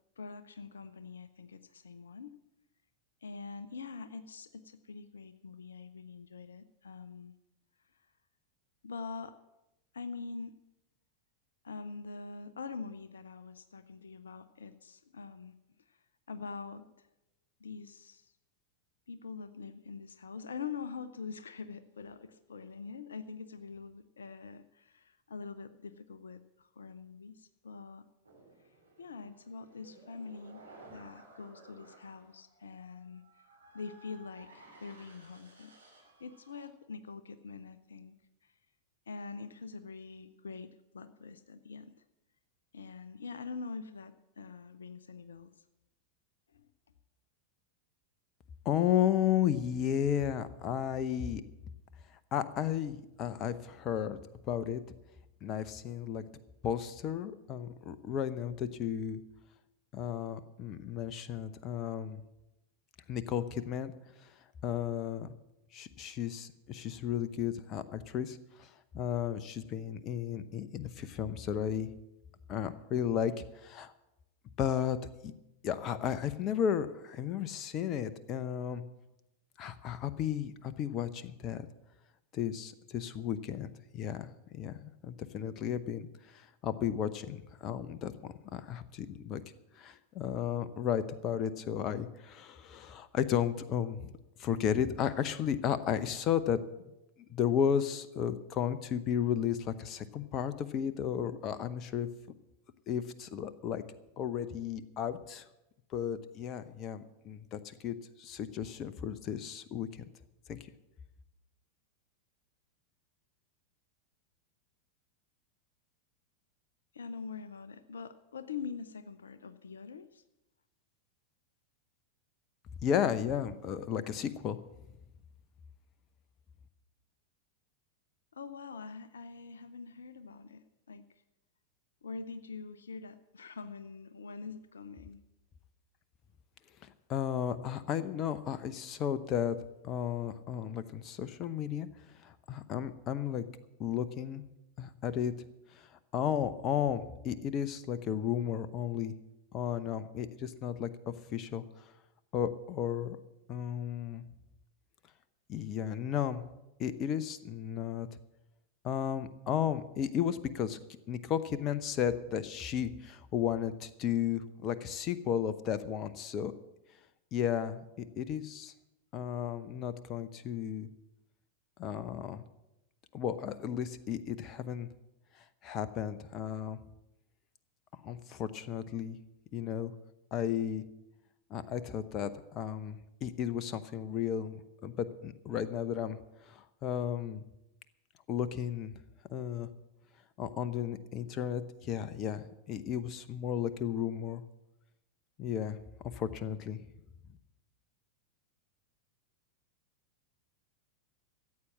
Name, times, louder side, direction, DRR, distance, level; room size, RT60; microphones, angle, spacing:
voice 1, 0.2-2.4 3.2-7.3 8.8-9.4 9.9-10.6 11.6-15.5 15.9-16.0 16.3-17.1 17.6-18.3 19.1-28.0 29.0-30.7 30.9-33.2 33.7-35.7 36.2-38.1 38.4-38.5 39.1-41.9 42.7-45.5 46.5-46.6 116.9-120.2 128.3-131.0 132.0-135.2, left 5 dB, 70° left, 13 dB, 0.6 m, -44 dB
sound 1, 28.2-36.7, right 2 dB, 80° right, 3.0 m, -57 dB
voice 2, 48.6-51.4 52.3-54.2 54.5-54.8 55.4-56.2 56.6-59.2 59.9-62.2 63.1-63.9 64.6-65.3 65.7-68.7 68.9-71.9 72.5-73.3 73.6-73.9 74.6-75.0 75.2-75.3 75.6-78.8 79.6-81.7 82.3-86.1 86.3-89.4 89.8-94.1 94.4-96.6 97.3-102.1 102.9-103.8 104.2-105.4 105.9-110.0 110.5-110.6 122.8-124.6 137.1-139.6 139.8-141.9 142.2-143.5 143.8-144.4 144.8-145.3 145.8-145.9 146.1-149.1 149.5-151.6 152.3-153.2 153.5-154.2 155.5-156.4 156.8-158.1 158.8-160.8 161.1-166.5 167.3-167.8 168.2-168.7 169.1-170.9 171.8-172.4 173.1-174.9 175.6-176.8 178.0-179.2 179.5-179.9 180.3-180.8 181.5-186.2 186.5-187.4 188.3-188.9 189.3-189.7 190.4-194.4 195.4-195.8 196.1-196.8, left 9 dB, 35° left, 13 dB, 0.8 m, -34 dB
14.0 x 8.5 x 7.5 m, 0.93 s
figure-of-eight pair, 90°, 0 cm